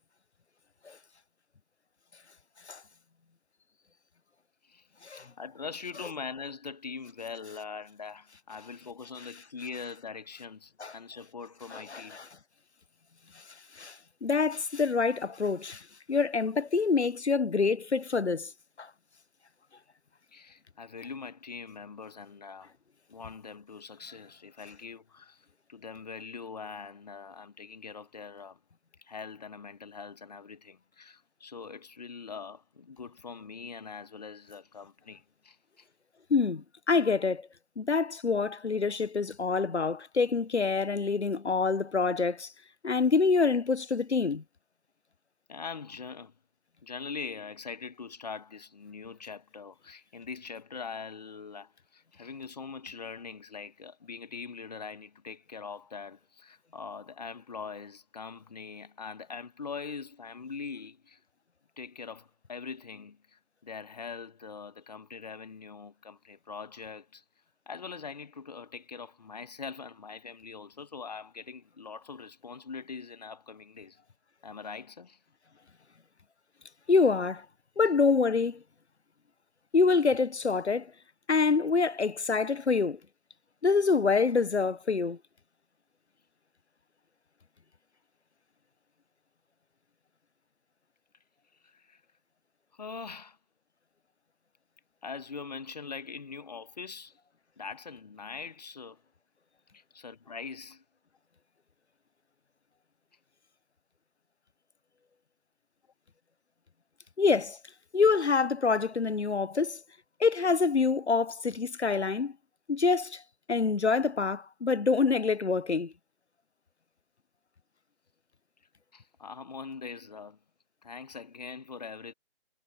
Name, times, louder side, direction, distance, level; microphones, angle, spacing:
voice 1, 5.4-12.2 15.3-15.4 20.3-22.7 23.1-28.6 29.0-35.9 45.5-46.3 46.8-61.2 61.8-67.2 67.7-74.0 74.4-75.2 91.6-92.0 92.7-93.4 95.0-97.1 97.6-99.0 99.7-100.8 118.9-120.4 120.8-122.1, left 5 dB, 35° left, 1.6 m, -43 dB
voice 2, 11.7-12.2 13.8-13.9 14.2-15.8 16.1-18.5 18.8-18.9 36.3-37.4 37.8-42.5 42.8-44.4 76.9-77.4 77.8-78.6 79.7-80.9 81.3-83.0 83.6-85.2 107.2-107.6 107.9-109.8 110.2-112.3 112.7-113.2 113.5-115.9, left 4 dB, 70° left, 0.9 m, -26 dB
figure-of-eight pair, 150°, 35 cm